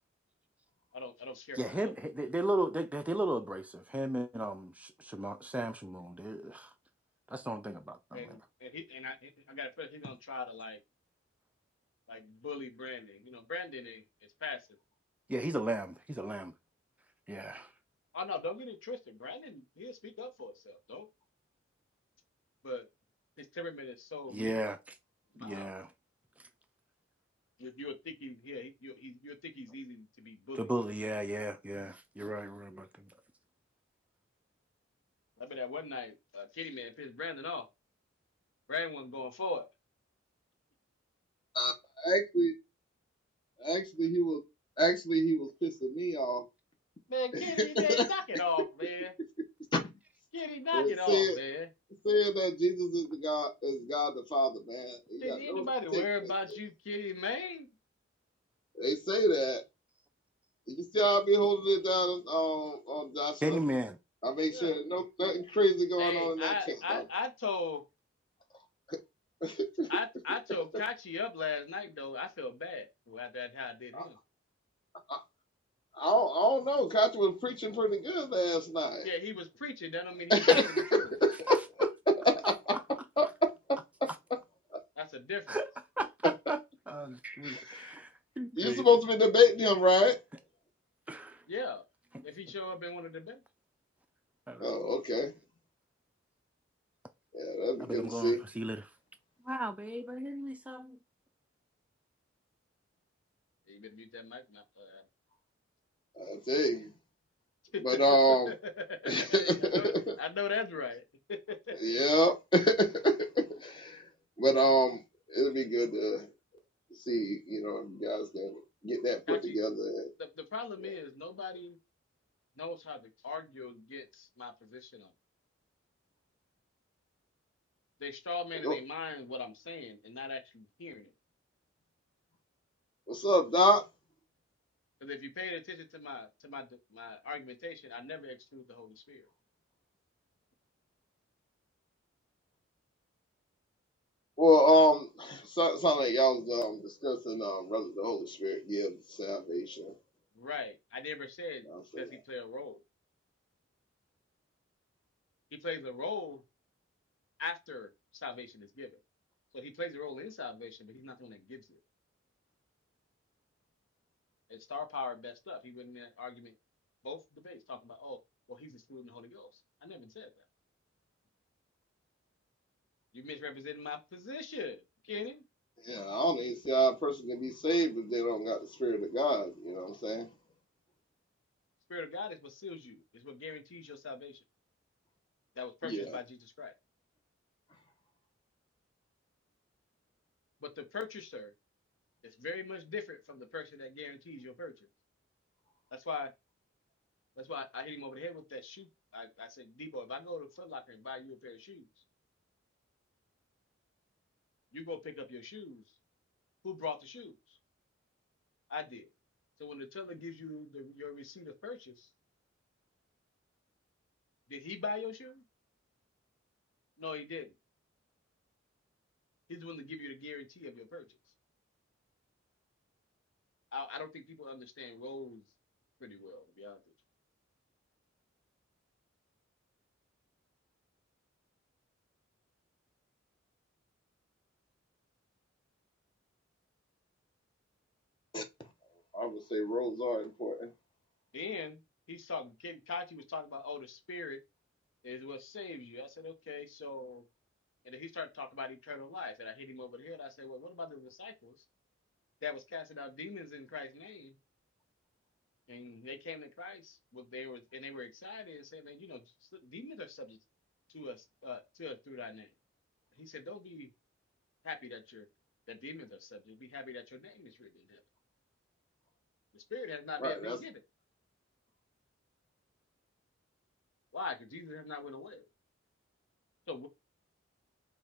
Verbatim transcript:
I don't I don't scare. Yeah, him. They, they're little. They, they're little abrasive. Him and um Sh Sh Sam Shamoon. They, that's the only thing about them. And, and, he, and I I got a feeling he's gonna try to like like bully Brandon. You know, Brandon is passive. Yeah, he's a lamb. He's a lamb. Yeah. Oh no, don't get it twisted. Brandon, he'll speak up for himself, don't. But his temperament is so. Yeah. Uh, yeah. You you would think he yeah you you you think he's easy to be bullied. The bully, yeah, yeah, yeah. You're right, you're right about that. I bet that one night, uh, Kitty Man pissed Brandon off. Brandon wasn't going for it. Uh, actually, actually he was actually he was pissing me off. Man, Kitty Man, knock it off, man. Kitty, knock it off, man. Saying that Jesus is the God, is God the Father, man. Did anybody worry about you, Kitty Man? They say that. You see how I be holding it down on on Joshua? Kitty Man. I make sure no nothing crazy going hey, on in that case. I, I, I told I I told Kachi up last night though. I feel bad about that how I did him. I, I, I don't, I don't know. Kachi was preaching pretty good last night. Yeah, he was preaching. That don't mean he was telling the truth. That's a difference. Oh, you're supposed to be debating him, right? Yeah. If he show up and want to debate. Oh, okay. Yeah, that'd be good to see. See you later. Wow, babe. I didn't really saw him. Yeah, you better mute that mic now. Uh, I tell you, but um, I know that's right. Yeah, but um, it'll be good to see, you know, you guys can get that put Actually, together. The, the problem is nobody knows how to argue against my position on it. They straw man in their mind what I'm saying and not actually hearing it. What's up, Doc? Because if you paid attention to my to my my argumentation, I never exclude the Holy Spirit. Well, um, so, sound like y'all was um discussing um whether the Holy Spirit gives salvation. Right. I never said does he play a role. He plays a role after salvation is given. So he plays a role in salvation, but he's not the one that gives it. It's star power best stuff. He went in that argument, both debates, talking about, oh, well, he's excluding the Holy Ghost. I never said that. You misrepresented my position, Kenny. Yeah, I don't even see how a person can be saved if they don't got the Spirit of God. You know what I'm saying? Spirit of God is what seals you. It's what guarantees your salvation. That was purchased yeah. by Jesus Christ. But the purchaser is very much different from the person that guarantees your purchase. That's why that's why I hit him over the head with that shoe. I, I said, Debo, if I go to Foot Locker and buy you a pair of shoes, you go pick up your shoes. Who brought the shoes? I did. So when the teller gives you the, your receipt of purchase, did he buy your shoe? No, he didn't. He's the one to give you the guarantee of your purchase. I, I don't think people understand roles pretty well, to be honest with you. I would say roles are important. And he's talking, Kachi was talking about, oh, the Spirit is what saves you. I said, okay, so, and then he started talking about eternal life, and I hit him over the head. I said, well, what about the disciples that was casting out demons in Christ's name? And they came to Christ, well, they were, and they were excited and saying, man, you know, demons are subject to us, uh, to us through thy name. He said, don't be happy that you're, that demons are subject. Be happy that your name is written in heaven. The Spirit has not right, been given. Why? Because Jesus has not went away. So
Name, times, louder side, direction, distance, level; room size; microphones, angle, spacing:
voice 1, 0.9-1.9 8.1-10.8 12.1-14.0 14.4-14.7 18.1-21.1 22.6-22.9 23.4-24.6 25.3-25.7 27.6-30.7 35.4-37.7 38.7-39.7 47.1-49.1 50.3-51.7 55.2-57.7 64.5-64.7 66.0-67.8 69.9-74.2 79.0-81.1 85.0-85.6 91.5-91.8 92.2-93.4 103.7-105.0 107.7-108.0 108.3-111.9 119.3-119.6 120.2-121.8 122.6-125.1 128.0-131.1 135.0-139.3 150.4-151.7 152.0-152.8 155.6-156.4 157.4-159.0 159.5-161.8 164.5-166.5 167.0-168.2 168.5-169.5 169.8-170.3 173.1-174.8 175.1-175.4 181.9-184.4 185.6-186.7 190.6-191.5 192.2-194.7 195.9-196.3 197.4-201.9 204.7-205.8 206.6-207.4 208.7-209.1 209.6-212.1 214.5-215.4 217.0-217.5 219.5-221.0 223.7-225.4 226.0-226.8 241.3-241.8 242.1-244.4 245.0-247.2 247.8-251.6 252.4-254.4 255.7-259.2 259.6-260.4 260.9-262.5 263.2-263.9 264.6-265.3 265.7-268.0 269.7-270.8 274.1-275.4 276.7-276.9, left 4 dB, 85° left, 0.8 m, -40 dB
voice 2, 1.5-6.7 7.3-8.4 15.3-16.5 17.3-17.7 24.3-24.8 25.4-25.9 26.4-26.5 30.5-33.1 63.4-64.0 80.5-80.8 81.5-81.9 82.4-82.8 84.1-84.2 85.5-85.7 86.0-86.6 86.9-88.9 91.1-91.4 94.5-94.7 97.8-98.9 99.4-101.0, right 1 dB, 5° right, 0.3 m, -36 dB
voice 3, 42.0-42.5 43.6-44.4 44.8-46.4 47.3-47.4 48.0-48.1 49.7-49.8 50.7-51.3 52.0-55.6 55.9-56.0 58.8-59.6 60.7-63.6 64.2-66.5 66.9-67.0 68.9-69.0 69.4-69.9 73.9-74.1 75.1-75.2 76.0-79.1 80.3-80.7 81.2-81.3 82.2-82.5 83.2-83.3 87.4-87.9 88.6-90.2 94.6-95.3 97.3-98.4 106.2-106.9 107.8-108.5 109.1-109.8 110.1-110.2 111.8-114.1 114.4-115.0 115.3-116.3 117.1-120.1 128.6-128.7 133.1-133.8 144.4-149.9 151.7-152.1 175.9-180.3 185.8-186.2 238.3-238.4 239.1-240.7 270.2-270.6, equal, 25° left, 0.8 m, -28 dB
5.0 x 2.3 x 4.3 m
head